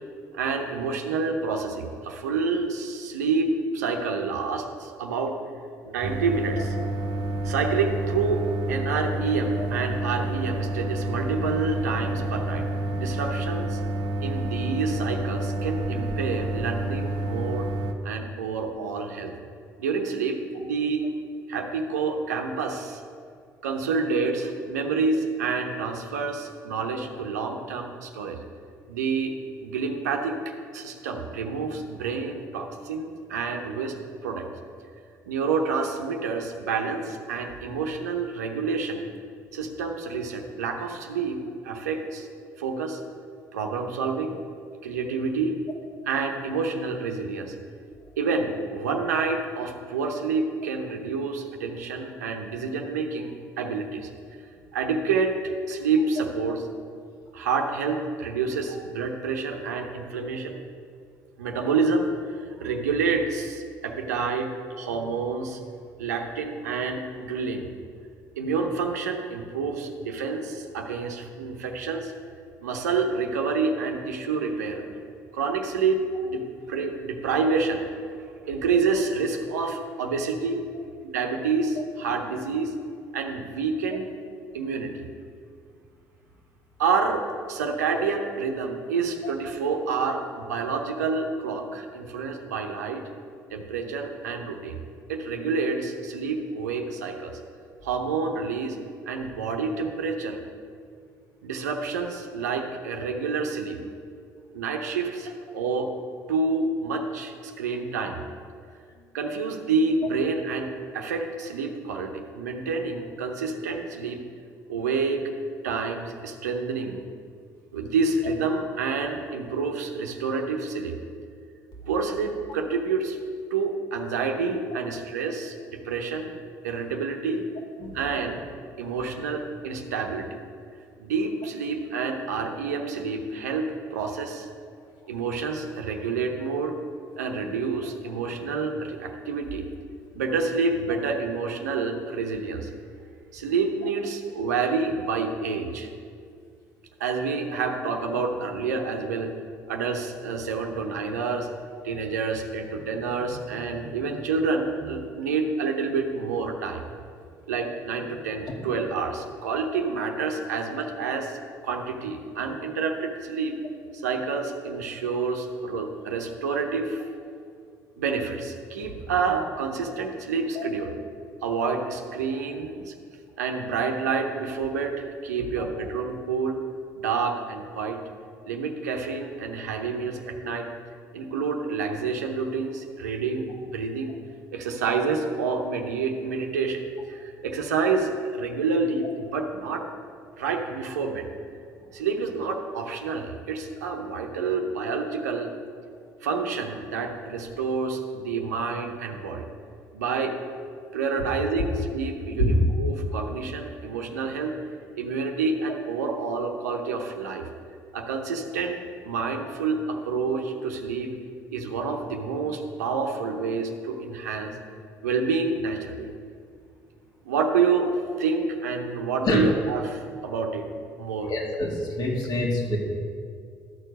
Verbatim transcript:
and emotional processing. A full sleep cycle lasts about ninety minutes. Cycling through N R E M and R E M stages multiple times per night. Disruptions in these cycles can impair learning, mood, and overall health. During sleep, the hippocampus consolidates memories and transfers knowledge to long-term storage. The glymphatic system removes brain toxins and waste products. Neurotransmitters balance and emotional regulation systems reset. Lack of sleep affects focus, problem solving, creativity, and emotional resilience. Even one night of poor sleep can reduce attention and decision making abilities. Adequate sleep supports heart health, reduces blood pressure and inflammation, metabolism, regulates appetite, hormones, leptin, and ghrelin. Immune function improves defense against infections, muscle recovery, and tissue repair. Chronic sleep depri- deprivation increases risk of obesity, diabetes, heart disease, and weakened immunity. Our circadian rhythm is twenty-four hour biological clock influenced by light, temperature, and routine. It regulates sleep wake cycles, hormone release, and body temperature. Disruptions like irregular sleep, night shifts, or too much screen time confuse the brain and affect sleep quality. Maintaining consistent sleep wake times strengthening with this rhythm and improves restorative sleep. Poor sleep contributes to anxiety and stress, depression, irritability, and emotional instability. Deep sleep and REM sleep help process emotions, regulate mood, and reduce emotional reactivity. Better sleep, better emotional resilience. Sleep needs vary by age. As we have talked about earlier as well, adults uh, seven to nine hours, teenagers eight to ten hours, and even children uh, need a little bit more time, like nine to ten, twelve hours. Quality matters as much as quantity. Uninterrupted sleep cycles ensures ro- restorative benefits. Keep a consistent sleep schedule. Avoid screens and bright light before bed. Keep your bedroom cool, dark, and quiet. Limit caffeine and heavy meals at night. Include relaxation routines, reading, breathing, exercises, or medi- meditation. Exercise regularly but not right before bed. Sleep is not optional, it's a vital biological function that restores the mind and body. By prioritizing sleep, you improve cognition, emotional health, immunity, and overall quality of life. A consistent, mindful approach to sleep is one of the most powerful ways to enhance well being naturally. What do you think and what do you have about it more? Yes, yes. Sleep needs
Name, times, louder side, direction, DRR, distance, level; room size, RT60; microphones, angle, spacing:
voice 1, 0.4-5.3 5.8-6.7 7.4-12.6 12.9-13.8 14.2-17.7 18.0-19.3 19.8-21.1 21.5-23.0 23.6-28.4 28.9-29.3 29.6-30.4 30.7-33.9 34.2-34.5 35.3-39.1 39.5-41.4 41.6-42.3 42.6-43.0 43.5-44.4 44.8-45.6 46.1-47.5 48.2-54.1 54.7-56.6 57.3-60.6 61.4-64.5 64.8-65.6 66.0-67.6 68.4-72.1 72.6-74.9 75.3-76.4 76.7-77.9 78.5-80.6 81.0-82.7 83.1-84.1 84.5-85.0 86.8-93.0 93.5-94.8 95.1-97.4 97.8-98.8 99.1-100.4 101.4-103.8 104.5-105.9 106.3-108.2 109.1-114.2 114.7-115.3 115.6-117.0 117.7-121.0 121.9-123.2 123.5-126.3 126.6-127.4 127.9-128.4 128.8-130.4 131.0-134.5 135.1-136.8 137.2-139.7 140.1-142.7 143.3-145.9 147.0-149.3 149.7-151.5 151.8-156.8 157.5-161.4 161.6-163.6 163.9-167.0 168.0-171.0 171.4-172.9 173.4-176.6 176.9-178.0 178.4-180.7 181.1-184.1 184.5-186.8 187.1-189.9 190.4-191.2 191.9-195.5 196.2-199.5 199.9-200.3 200.9-204.5 205.0-207.5 207.9-208.8 209.0-211.1 211.5-214.5 215.0-216.1 217.2-217.9 218.2-220.6 221.0-221.3, right 4 dB, 90° right, 3 dB, 0.8 m, -28 dB
sound 1, 6.0-17.9, right 1 dB, 60° right, 0.9 m, -29 dB
voice 2, 221.3-222.8, left 1 dB, 50° left, -1 dB, 2.3 m, -26 dB
12.5 x 4.5 x 6.6 m, 2.2 s
hypercardioid pair, 55°, 9 cm